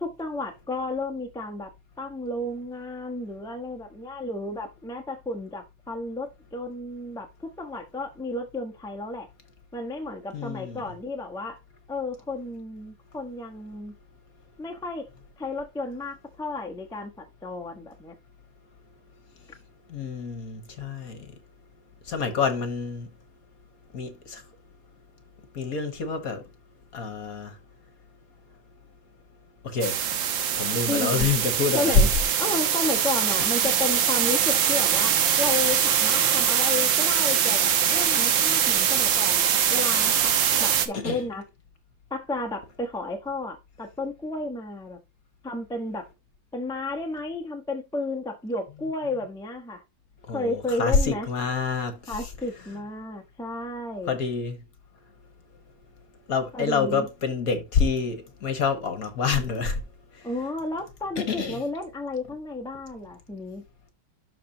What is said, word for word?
ทุกจังหวัดก็เริ่มมีการแบบตั้งโรงงานหรืออะไรแบบเนี้ยหรือแบบแม้แต่ฝุ่นจากควันรถยนต์แบบทุกจังหวัดก็มีรถยนต์ใช้แล้วแหละมันไม่เหมือนกับสมัยก่อนที่แบบว่าเออคนคนยังไม่ค่อยใช้รถยนต์มากสักเท่าไหร่ในการสัญจรแบบเนี้ยอืมใช่สมัยก่อนมันมีมีเรื่องที่ว่าแบบเออโอเคผมลืมไปแล้วจะพูดอะไรอ๋อสมัยก่อนอ่ะมันจะเป็นความรู้สึกที่แบบว่าเราสามารถทำอะไรก็ได้เกี่ยวกับเรื่องนี้ที่ถึงสมัยก่อนเวลาแบบอยากเล่นนะตักจะแบบไปขอให้พ่อตัดต้นกล้วยมาแบบทำเป็นแบบเป็นม้าได้ไหมทำเป็นปืนกับหยวกกล้วยแบบนี้ค่ะเคยเคยเล่นไหมคลาสสิกมากคลาสสิกมากใช่พอดีเราไอเราก็เป็นเด็กที่ไม่ชอบออกนอกบ้านเลยอ๋อแล้วตอนเด็กๆเราเล่นอะไรข้างในบ้านล่ะทีนี้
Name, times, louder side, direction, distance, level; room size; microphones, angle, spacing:
voice 1, 0.0-1.7 2.0-9.3 9.7-11.6 11.9-13.9 14.6-15.1 15.4-18.1 30.9-31.3 31.7-32.1 32.4-41.4 42.1-45.0 45.4-46.1 46.5-49.8 50.3-51.3 52.1-54.2 56.5-57.1 60.2-63.6, left 2 dB, 5° left, 0.7 m, -32 dB
voice 2, 10.3-10.8 19.9-21.3 22.1-23.1 23.9-24.4 25.5-26.4 26.9-27.6 29.6-30.0 30.6-32.0 33.6-33.7 40.9-41.2 50.3-52.3 54.1-54.6 56.3-59.8 60.1-60.3 61.2-61.6, left 5 dB, 50° left, 1.4 m, -27 dB
sound 1, 29.8-40.9, right 8 dB, 75° right, 1.7 m, -23 dB
12.0 x 4.2 x 2.8 m
omnidirectional pair, 2.2 m